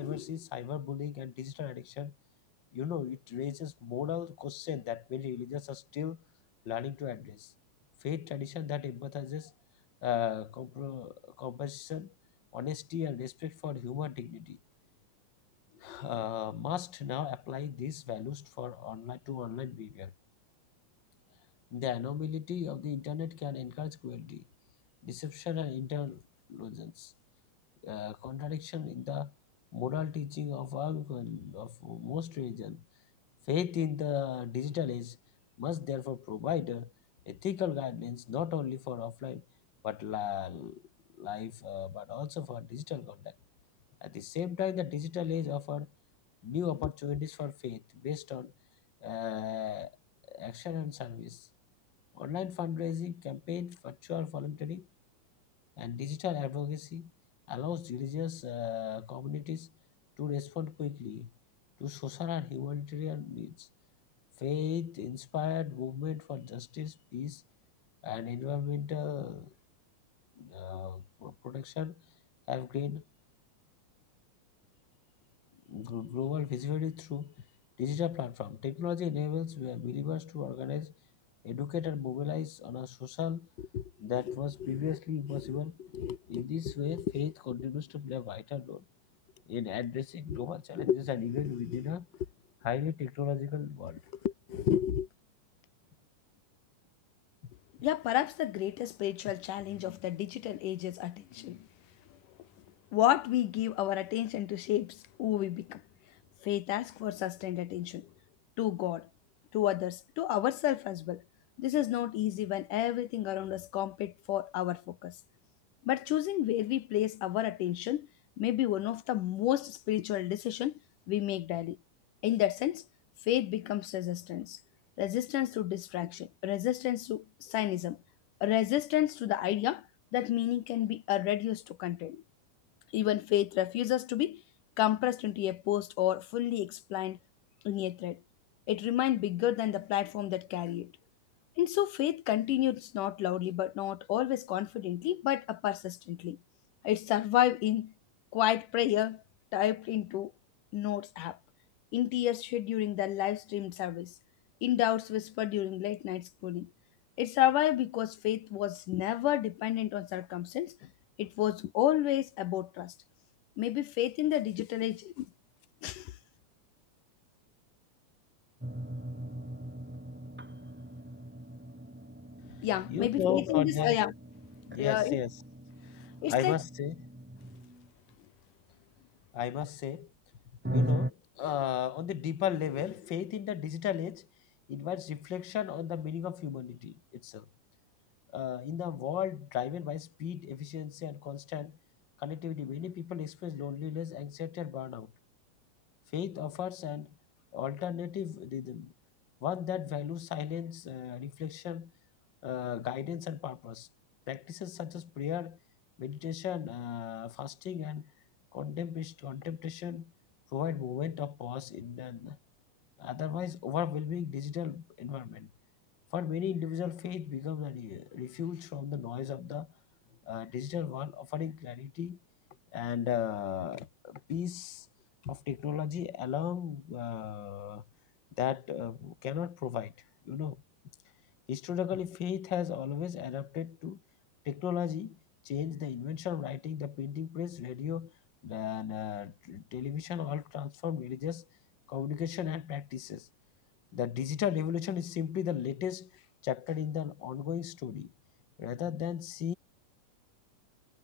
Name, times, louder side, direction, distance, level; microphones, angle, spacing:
voice 1, 0.0-2.1 2.7-6.2 6.7-7.5 8.0-9.5 10.0-12.1 12.5-14.6 15.7-20.1 21.7-24.4 25.0-26.2 26.5-27.1 27.8-29.3 29.7-32.8 33.5-35.2 35.6-36.9 37.3-39.4 39.8-40.8 41.1-43.4 44.0-45.9 46.4-48.5 49.0-49.9 50.3-51.5 52.1-54.9 55.8-57.1 57.5-59.7 60.2-61.3 61.8-63.7 64.4-67.4 68.0-69.5 70.4-72.0 72.5-73.0 75.7-77.3 77.8-80.9 81.4-88.8 89.5-92.3 92.6-95.1 97.4-97.5 172.5-172.6 172.9-174.0 174.7-175.3 175.9-177.1 179.3-180.1 180.7-184.3 184.7-187.5 188.3-191.8 192.2-195.1 196.1-197.1 197.5-198.9 199.4-201.9 202.4-203.9 204.3-205.6 206.0-208.1 208.5-210.1 210.5-212.4 213.0-215.5 216.1-219.7 220.3-222.2 222.7-224.9 225.2-227.8 228.4-229.9 230.3-230.6 231.5-234.0 234.5-235.2 235.5-238.1 238.4-241.5 241.9-243.3 243.9-248.1 248.6-249.5, left 9 dB, 45° left, 1.7 m, -35 dB
voice 2, 97.8-101.7 102.9-105.8 106.4-108.1 108.6-109.1 109.5-111.2 111.6-115.2 115.8-118.1 118.4-120.7 121.1-121.8 122.2-122.8 123.3-124.6 125.0-128.0 128.4-129.9 130.1-132.2 132.9-134.4 134.8-137.2 137.7-138.2 138.7-140.9 141.6-146.4 146.8-147.9 148.3-149.2 149.5-150.3 150.7-151.4 151.9-154.1 154.6-156.7 157.2-160.9 161.2-162.9 163.6-165.3 165.8-166.1 172.6-174.1 174.8-175.2 176.2-176.5, left 13 dB, 80° left, 2.7 m, -30 dB
sound 1, 168.6-178.1 180.6-181.1, right 1 dB, 5° right, 1.4 m, -38 dB
omnidirectional pair, 3.6 m